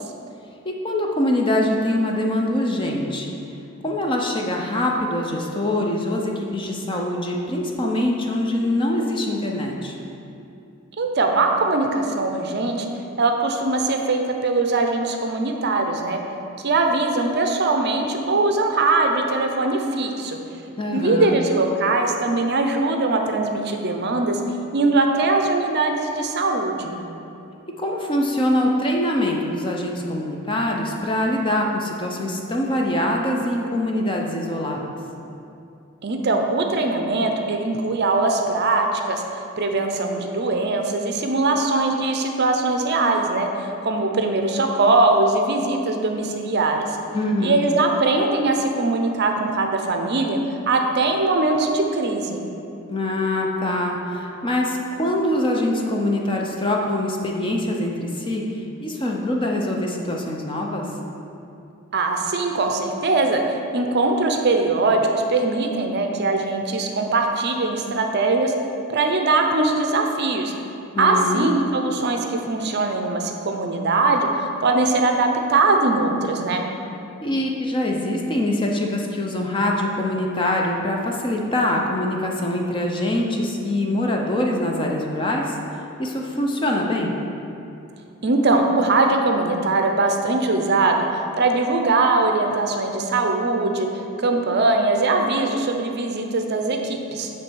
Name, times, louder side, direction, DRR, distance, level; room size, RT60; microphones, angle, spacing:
voice 1, 0.6-3.3 3.8-9.9 20.8-21.4 27.8-35.0 47.1-47.5 52.9-60.9 70.9-71.5 77.2-85.6 86.0-87.1, left 1 dB, 20° left, 0 dB, 0.6 m, -24 dB
voice 2, 11.0-12.9 13.2-16.2 16.6-20.4 20.9-24.4 24.7-27.0 36.0-39.2 39.6-46.9 47.4-50.4 50.7-52.4 61.9-68.5 68.9-70.5 71.0-76.7 88.2-93.9 94.2-97.3, right 3 dB, 50° right, 3 dB, 0.6 m, -21 dB
8.7 x 3.3 x 6.3 m, 2.7 s
head